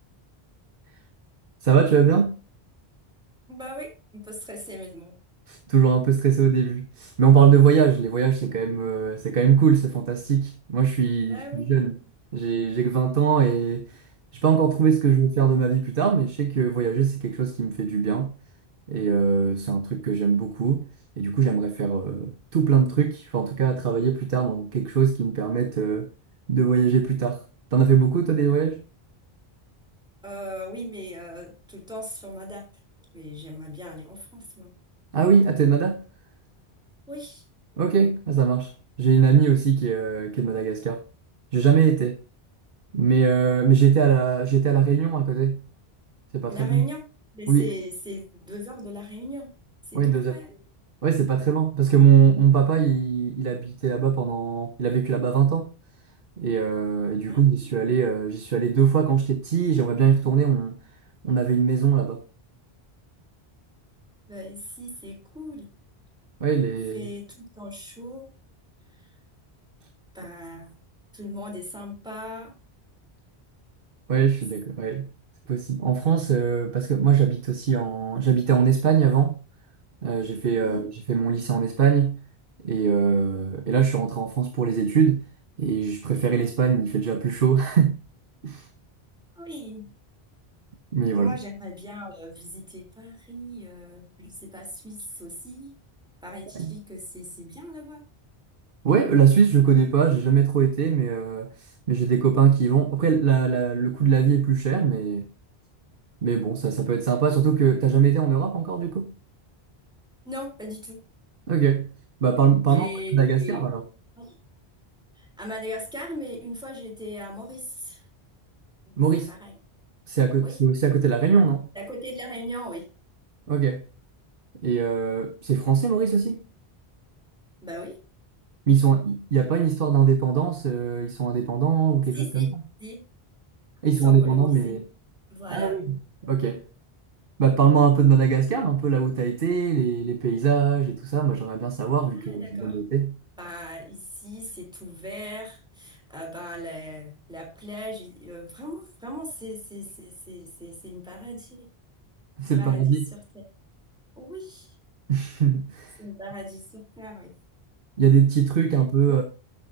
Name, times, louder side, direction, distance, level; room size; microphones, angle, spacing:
voice 1, 1.6-2.4 5.5-12.0 12.3-14.0 14.3-18.3 18.9-20.8 21.2-26.1 26.5-27.4 27.7-28.8 35.1-36.0 37.8-38.7 39.0-41.0 41.5-42.2 42.9-45.6 46.3-46.9 47.5-47.7 49.9-50.4 51.0-55.7 56.4-60.8 61.2-62.2 66.4-67.1 74.1-75.1 75.5-79.3 80.0-82.2 82.6-85.2 85.6-88.0 88.4-88.7 90.9-91.3 96.5-96.7 98.8-105.3 106.2-109.1 111.5-111.9 112.2-113.8 119.0-119.3 120.1-121.7 123.5-123.8 124.6-126.4 128.7-132.6 133.8-134.8 135.5-136.0 136.2-136.6 137.4-143.1 152.4-153.1 155.1-155.9 158.0-159.2, right 7 dB, 60° right, 1.2 m, -21 dB
voice 2, 3.5-5.2 11.2-11.9 15.0-15.2 30.2-32.6 33.1-34.7 37.1-37.4 46.5-47.0 47.3-49.5 49.9-50.6 57.3-57.8 64.3-65.7 66.9-68.3 69.0-69.1 70.1-70.7 71.1-72.6 80.6-80.9 89.4-89.8 91.1-95.7 96.2-98.0 110.2-111.0 112.7-113.6 114.2-114.4 115.2-118.0 118.9-119.0 119.3-119.5 120.4-120.6 121.7-122.9 127.6-128.0 132.1-132.5 132.8-133.0 133.9-134.8 135.3-135.8 142.1-142.8 143.4-151.7 152.5-153.4 154.2-154.7 156.0-157.3 159.1-159.2, equal, 5° right, 3.6 m, -38 dB
12.0 x 8.3 x 2.7 m
omnidirectional pair, 1.1 m